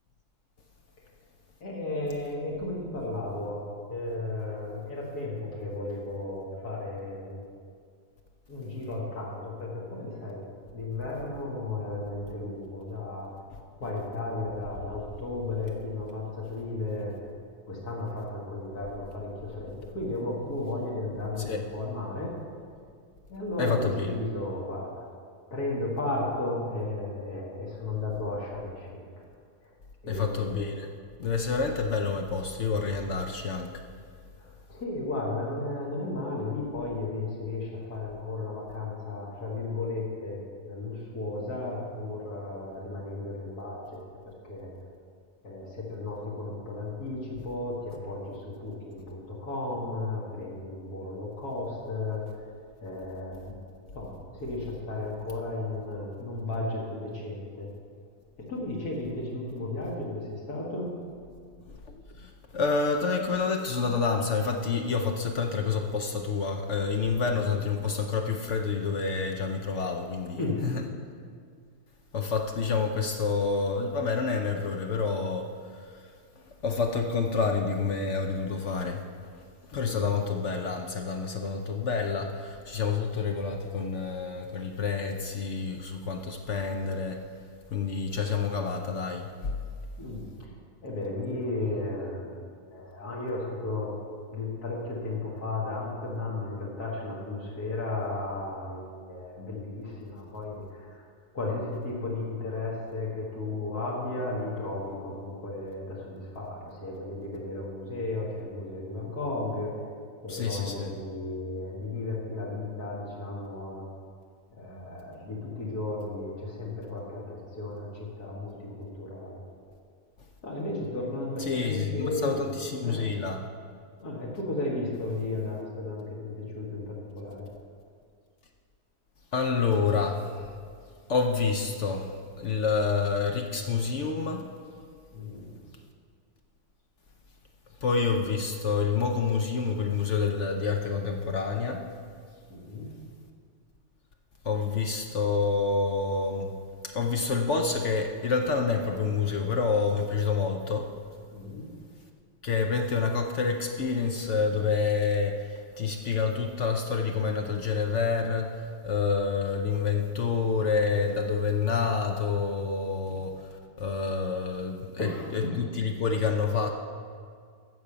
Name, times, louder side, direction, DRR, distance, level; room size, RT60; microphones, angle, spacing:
voice 1, 1.6-7.4 8.5-10.4 10.7-13.3 13.8-17.1 17.7-22.3 23.3-25.0 25.5-29.1 29.6-29.7 30.0-30.6 34.4-44.0 44.4-44.7 45.4-52.2 52.8-53.5 53.9-57.7 58.4-60.9 67.2-67.6 70.4-70.7 79.7-80.0 90.0-90.5 90.8-92.3 92.7-94.0 94.3-101.0 101.3-109.7 110.2-113.9 114.5-119.4 120.4-122.6 122.8-123.1 124.0-126.2 126.5-127.5 135.1-135.6 142.5-142.9 151.3-151.8 163.1-163.2 165.0-165.6, left 2 dB, 75° left, -5 dB, 2.3 m, -34 dB
voice 2, 23.6-24.2 30.1-30.9 31.2-33.8 61.9-70.8 72.1-75.9 76.6-79.1 79.7-87.2 87.7-89.6 110.3-110.9 121.4-123.5 129.3-130.5 131.1-132.1 132.4-134.4 137.8-141.9 144.4-146.5 146.8-150.9 152.4-163.5 163.8-166.7, left 5 dB, 60° left, 3 dB, 0.9 m, -28 dB
14.0 x 5.0 x 6.8 m, 2.1 s
omnidirectional pair, 1.7 m